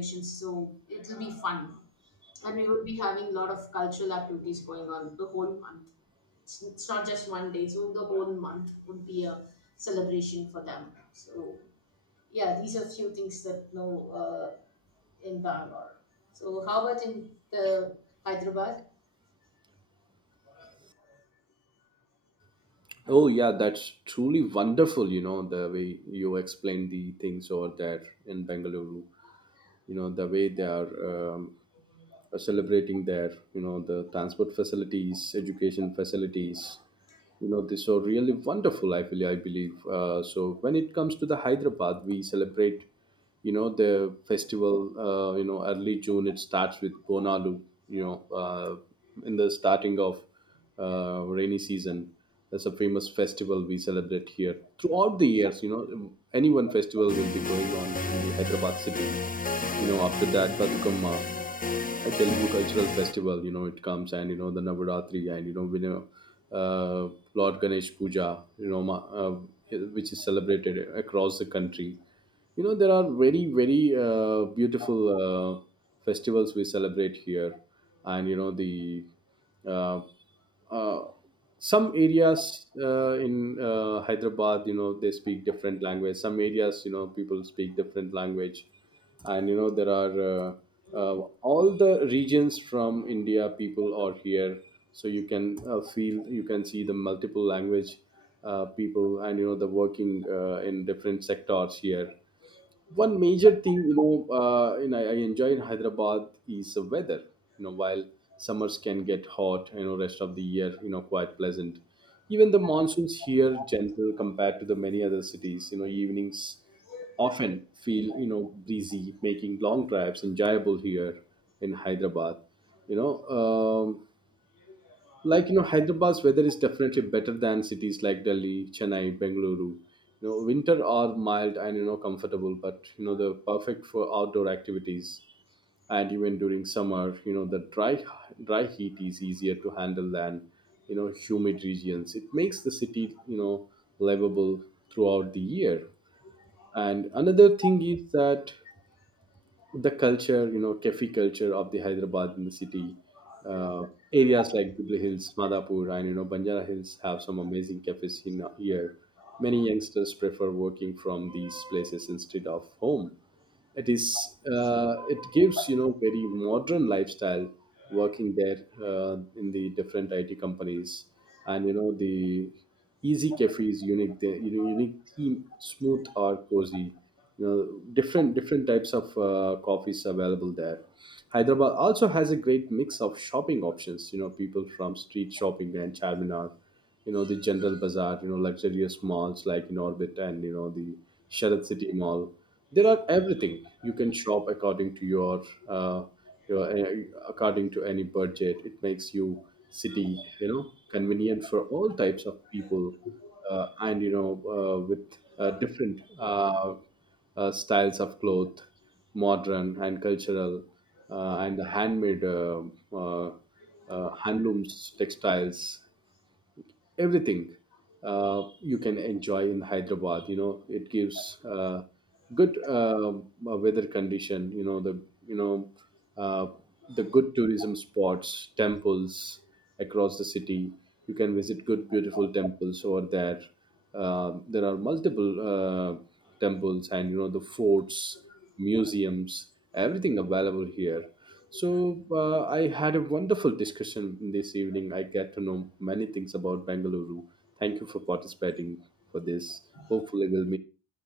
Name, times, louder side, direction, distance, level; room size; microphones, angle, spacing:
voice 1, 0.0-1.8 2.3-5.8 6.5-9.5 9.8-11.6 12.3-14.6 15.2-16.0 16.4-18.8 20.5-20.7 21.1-21.2 29.3-29.4 30.6-30.7 31.9-32.2 37.1-37.2 47.2-47.3 48.0-48.1 59.6-59.8 61.9-62.1 74.8-74.9 80.7-80.8 82.2-82.3 90.9-91.0 102.5-103.0 113.5-113.6 116.8-117.1 118.1-118.2 124.7-125.3 133.1-133.3 146.2-146.8 152.8-152.9 153.1-153.7 157.1-157.2 159.2-159.4 167.9-168.1 171.3-171.6 174.6-174.8 193.8-193.9 196.3-196.4 200.9-201.0 202.6-202.8 203.0-203.5 205.4-205.6 206.2-206.3 211.0-211.4 213.7-214.0 221.5-221.6 238.3-238.4 241.5-241.6 244.7-244.8 249.8-249.9, left 2 dB, 45° left, 3.0 m, -34 dB
voice 2, 23.1-29.0 29.9-31.5 32.3-36.8 37.4-42.8 43.4-47.6 47.9-48.8 49.2-50.2 50.8-52.1 52.5-59.2 59.8-61.2 62.0-66.0 66.5-72.0 72.6-75.6 76.1-77.5 78.0-79.0 79.6-80.1 80.7-81.1 81.6-82.5 82.8-88.6 89.2-90.5 90.9-94.6 95.0-98.0 98.4-102.1 102.9-107.2 107.6-108.0 108.4-111.8 112.3-116.5 117.2-121.2 121.6-122.4 122.9-124.0 125.2-129.8 130.2-135.2 135.9-140.4 140.9-143.6 144.0-144.6 144.9-145.8 146.7-148.6 149.7-152.9 153.4-158.9 159.4-163.1 163.8-167.5 167.9-171.0 171.5-172.5 173.0-176.9 177.4-186.5 187.1-191.0 191.3-192.3 192.7-196.1 196.5-199.4 199.7-202.9 203.4-205.0 205.4-206.8 207.4-208.7 209.1-210.6 211.1-213.4 213.9-215.8 217.0-217.5 218.0-221.8 222.3-225.6 226.2-226.6 226.9-229.4 229.8-230.7 231.1-233.5 233.9-236.0 236.4-238.2 238.6-239.4 239.7-241.1 241.5-247.2 247.6-248.8 249.1-249.6 249.9-250.6, right 3 dB, 10° right, 1.0 m, -28 dB
sound 1, 57.1-63.1, left 3 dB, 20° left, 1.0 m, -31 dB
10.5 x 5.6 x 5.3 m
supercardioid pair, 70°, 46 cm